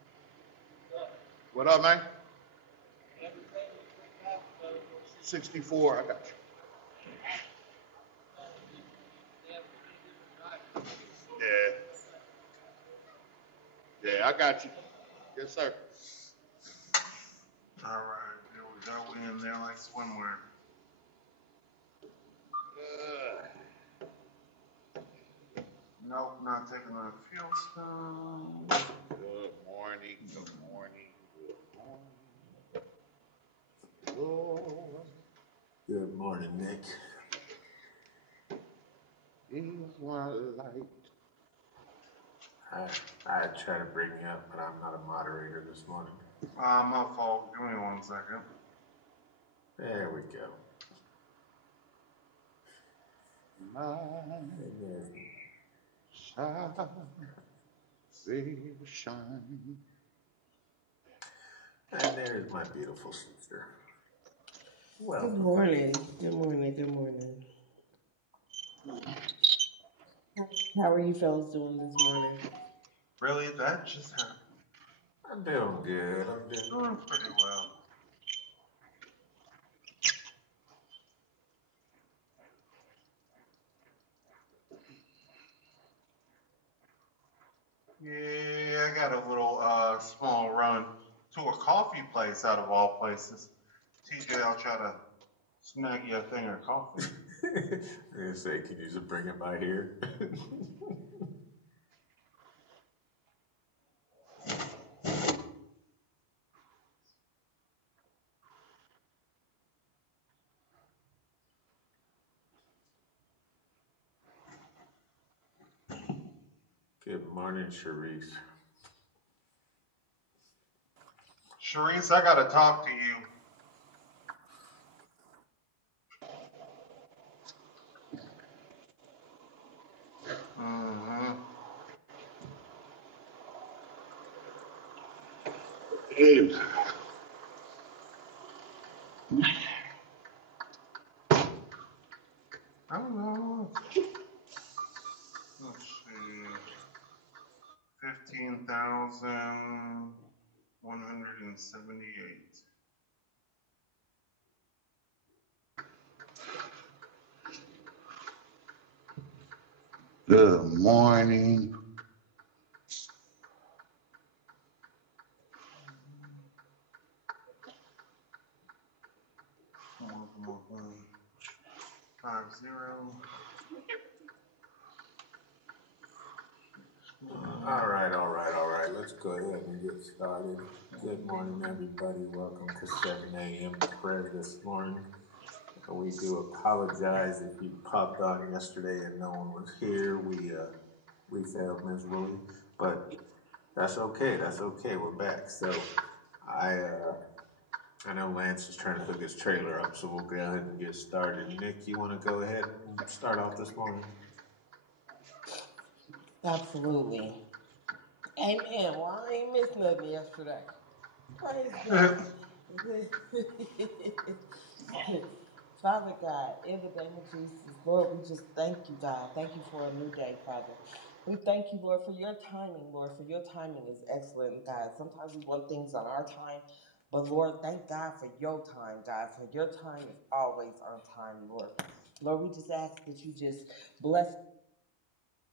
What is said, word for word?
What up, man? sixty-four, I got you. Yeah. Yeah, I got you. Yes, sir. All right, there we go. We in there like swimwear. Uh. Nope, not taking a fuel stone. Good morning. Good morning. Good morning. Good morning, Nick. Is one light. I I tried to bring you up, but I'm not a moderator this morning. Ah, uh, my fault. Give me one second. There we go. My shine, baby, shine. And there's my beautiful sister. Well, good morning. Good morning. Good morning. How are you fellas doing this morning? Really? That just happened. I'm doing good. I'm doing, doing pretty well. Yeah, I got a little uh, small run to a coffee place out of all places. T J, I'll try to snag you a thing of coffee. I'm gonna say, can you just bring it by here? Good morning, Sharice. Sharice, I gotta talk to you. Mm-hmm. Hey. I don't know. Let's see. Fifteen thousand one hundred and seventy-eight. Good morning. Five zero. All right, all right, all right. Let's go ahead and get started. Good morning, everybody. Welcome to seven A M prayer this morning. We do apologize if you popped on yesterday and no one was here. We uh, we failed miserably, but that's okay. That's okay. We're back. So I uh, I know Lance is trying to hook his trailer up, so we'll go ahead and get started. Nick, you want to go ahead and start off this morning? Absolutely. Amen. Well, I ain't missed nothing yesterday. Praise God. Father God, in the name of Jesus, Lord, we just thank you, God. Thank you for a new day, Father. We thank you, Lord, for your timing, Lord, for your timing is excellent, God. Sometimes we want things on our time, but Lord, thank God for your time, God, for your time is always on time, Lord. Lord, we just ask that you just bless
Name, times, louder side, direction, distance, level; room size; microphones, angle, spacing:
voice 1, 1.5-2.1 3.2-6.4 7.0-7.5 8.4-8.8 9.4-9.6 10.4-11.0 11.3-12.0 12.9-13.0 14.0-14.7 15.4-15.7 19.1-19.2 22.8-23.5 24.9-25.0 25.6-25.7 29.2-30.2 30.6-30.9 31.4-31.5 31.9-32.0 34.0-35.0 37.3-37.6 38.5-38.6 39.5-40.9 53.6-54.7 56.2-57.3 58.3-59.8 62.0-62.1 68.5-69.7 70.5-70.7 72.0-72.5 77.1-77.7 78.3-78.5 80.0-80.2 94.3-94.4 126.2-126.7 128.1-128.3 130.2-130.5 131.0-131.2 131.5-133.0 133.3-140.0 141.3-141.9 143.7-144.2 144.5-146.9 147.3-147.4 156.4-156.9 157.4-157.6 158.1-158.3 160.3-161.7 162.9-163.1 169.8-169.9 171.4-171.9 173.2-174.0 176.2-176.4 182.9-183.1 185.4-185.6 195.7-195.9 205.4-205.5 211.7-211.9 214.8-215.1, right 6 dB, 65° right, 0.8 m, -31 dB
voice 2, 15.0-15.3 16.0-16.3 16.6-17.3 17.8-20.4 22.5-22.6 26.0-28.9 30.2-30.8 42.9-43.0 46.6-48.4 58.1-58.3 71.8-72.7 73.2-74.3 76.7-77.6 88.0-90.9 91.3-93.5 94.0-95.0 95.7-97.1 104.4-105.3 114.5-114.6 115.9-116.2 121.6-123.2 130.6-131.4 142.9-143.7 145.6-146.6 148.0-150.1 150.8-152.4 166.1-166.4 170.0-171.0 172.2-173.2 177.2-177.8 180.9-181.8 211.9-212.1, left 1 dB, 30° left, 0.9 m, -33 dB
voice 3, 35.9-37.9 42.6-43.0 43.2-46.2 49.8-50.5 50.9-51.0 52.7-52.8 54.6-55.6 57.2-57.3 61.2-63.2 63.5-63.9 65.0-65.3 75.2-76.7 97.0-101.3 117.1-118.5 124.5-124.8 177.3-180.7 181.0-185.0 185.8-190.7 191.3-193.0 193.7-195.8 196.4-197.2 198.0-204.1, left 3 dB, 45° left, 1.5 m, -36 dB
voice 4, 64.6-67.4 70.4-72.4 205.5-205.7 206.4-207.4 208.4-210.7 211.4-212.1 212.7-214.7 215.0-215.2 215.8-231.7 232.2-234.3, right 3 dB, 35° right, 0.5 m, -34 dB
19.0 x 9.9 x 2.5 m
omnidirectional pair, 1.2 m